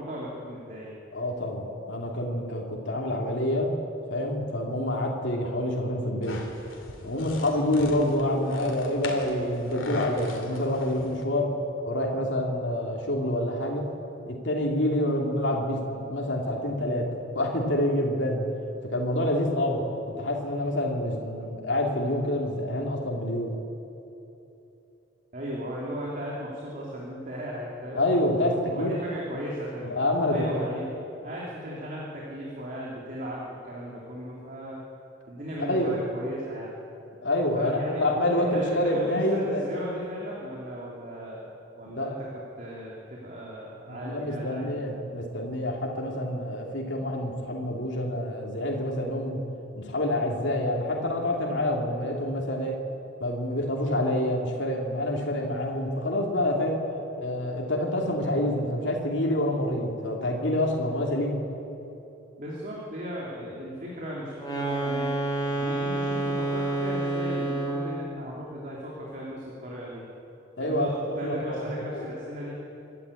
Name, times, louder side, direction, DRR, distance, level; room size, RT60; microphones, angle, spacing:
voice 1, 0.0-0.9 25.3-28.0 28.7-30.0 30.2-30.8 31.2-34.8 35.3-36.7 37.5-42.1 42.6-44.8 62.4-65.1 65.5-70.0 70.6-72.6, equal, 40° right, -5 dB, 3.1 m, -36 dB
voice 2, 1.1-3.7 4.1-6.4 7.0-11.5 11.8-13.9 14.3-17.1 17.3-18.5 18.9-19.8 20.2-23.5 27.9-28.9 29.8-30.6 35.6-36.0 37.2-39.6 42.0-42.1 43.9-49.4 49.8-52.8 53.2-56.8 57.1-61.4 70.6-72.0, left 1 dB, 65° left, -1 dB, 3.0 m, -27 dB
sound 1, 6.2-11.2, left 2 dB, 80° left, 2.8 m, -40 dB
sound 2, 64.3-68.0, right 2 dB, 20° left, 4.4 m, -28 dB
25.5 x 12.5 x 8.6 m, 3.0 s
head